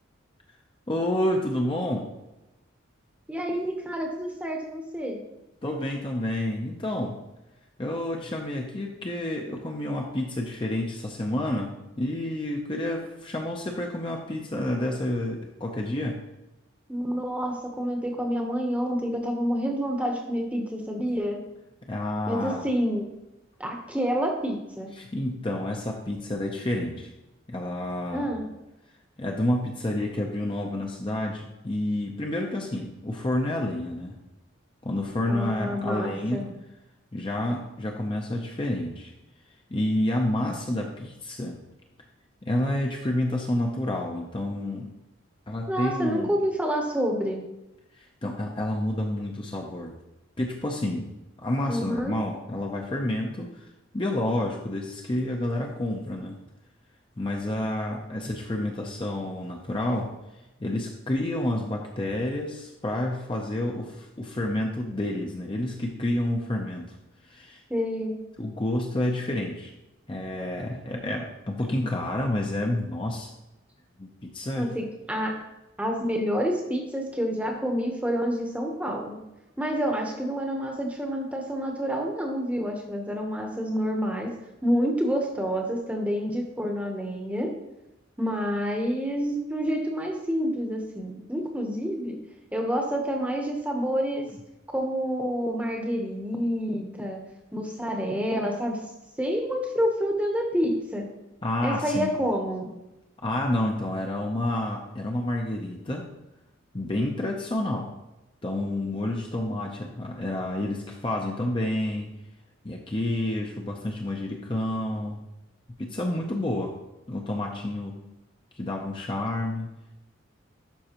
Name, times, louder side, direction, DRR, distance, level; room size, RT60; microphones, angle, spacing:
voice 1, 0.9-2.1 5.6-7.2 7.8-16.2 21.9-22.7 25.0-27.1 27.5-28.3 29.2-34.2 34.8-36.5 37.1-39.1 39.7-41.6 42.4-44.9 45.5-46.4 48.0-49.9 50.4-51.1 51.4-53.7 53.9-56.4 57.2-60.1 60.6-67.0 67.2-67.6 68.4-69.7 70.1-73.3 74.0-74.8 101.4-102.1 103.2-106.1 106.7-107.9 108.4-112.1 112.6-115.2 115.8-116.7 117.1-118.0 118.6-119.7, left 1 dB, 25° left, 1 dB, 0.6 m, -29 dB
voice 2, 3.3-5.2 16.9-21.4 22.3-23.1 23.6-24.9 28.1-28.5 35.3-36.5 45.7-47.4 51.7-52.1 67.7-68.1 74.5-75.4 75.8-79.2 79.6-84.3 84.6-87.6 88.2-92.2 92.5-94.3 94.7-97.2 97.5-98.8 99.2-101.1 101.6-102.7, equal, 5° right, 2 dB, 0.9 m, -28 dB
11.5 x 5.3 x 2.9 m, 0.97 s
head